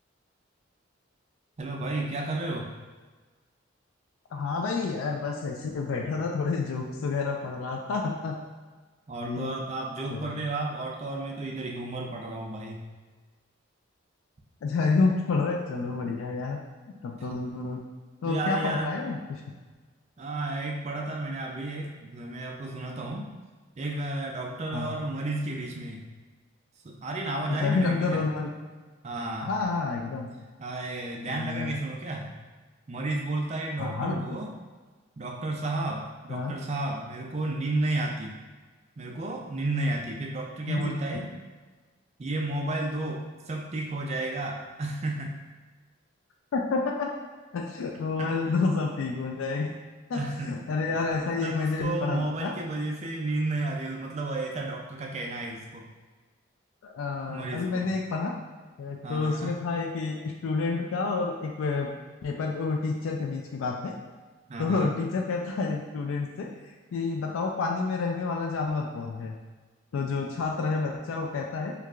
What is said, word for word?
Hello भाई, क्या कर रहे हो? हाँ भाई यार, बस ऐसे तो बैठा था, थोड़े जोक्स वगैरह पढ़ रहा था। और तो और तो आप जोक पढ़ रहे हो आप, और तो और मैं तो इधर ह्यूमर पढ़ रहा हूँ भाई। अच्छा, जोक्स पढ़ रहे, चलो बढ़िया यार। तब तो तो तो यार क्या पढ़ यार रहा है कुछ? हाँ, एक पढ़ा था मैंने अभी, एक मैं आपको सुनाता हूँ। एक अ, डॉक्टर और हाँ। मरीज के बीच में। सु- आ रही ना, आवाज आ अच्छा, रही ना मेरी ठीक डॉक्टर है? और मर हाँ हाँ हाँ। हाँ, एकदम। हाँ, ये ध्यान लगा के सुनो क्या। मरीज बोलता है हाँ हाँ, डॉक्टर को, बिल्कुल। डॉक्टर साहब हाँ। डॉक्टर साहब मेरे को नींद नहीं आती, मेरे को नींद नहीं आती। फिर डॉक्टर क्या बोलता है? ये मोबाइल दो, सब ठीक हो जाएगा। मोबाइल तो सब ठीक हो जाएगा। अरे यार, ऐसा ही एक मतलब मैंने भी उसको पढ़ा मोबाइल था। की वजह से नींद नहीं आ रही, मतलब ऐसा डॉक्टर का कहना है उसको, अ, मरीज अभी को। मैंने एक पढ़ा। अ, तो हाँ उसमें हाँ था एक स्टूडेंट का और एक पेपर और टीचर के बीच की बात है। हाँ हाँ तो टीचर कहता है स्टूडेंट से कि बताओ, पानी में रहने वाला जानवर कौन है? तो जो छात्र है, बच्चा, वो कहता है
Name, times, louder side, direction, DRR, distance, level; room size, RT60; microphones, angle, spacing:
voice 1, 1.6-2.8 9.1-12.9 18.3-18.9 20.2-23.3 23.8-26.1 26.8-28.2 29.0-29.5 30.6-32.3 32.9-34.5 35.2-38.4 39.0-41.3 42.2-45.4 48.2-48.6 50.1-50.5 51.2-55.9 57.3-57.9 59.0-59.6 64.5-64.9, right 2 dB, 35° right, 1 dB, 0.4 m, -32 dB
voice 2, 4.3-8.4 9.2-9.6 10.1-10.3 14.6-16.6 17.0-17.8 18.2-19.4 24.7-25.0 27.6-28.5 29.4-30.3 31.3-31.8 33.8-34.2 36.3-36.5 40.7-41.2 46.5-47.1 47.5-49.7 50.1-52.5 56.8-58.4 58.8-61.9 62.2-64.0 64.6-66.5 66.9-69.3 69.9-71.7, left 4 dB, 85° left, 1 dB, 0.3 m, -29 dB
4.5 x 2.4 x 2.4 m, 1.4 s
head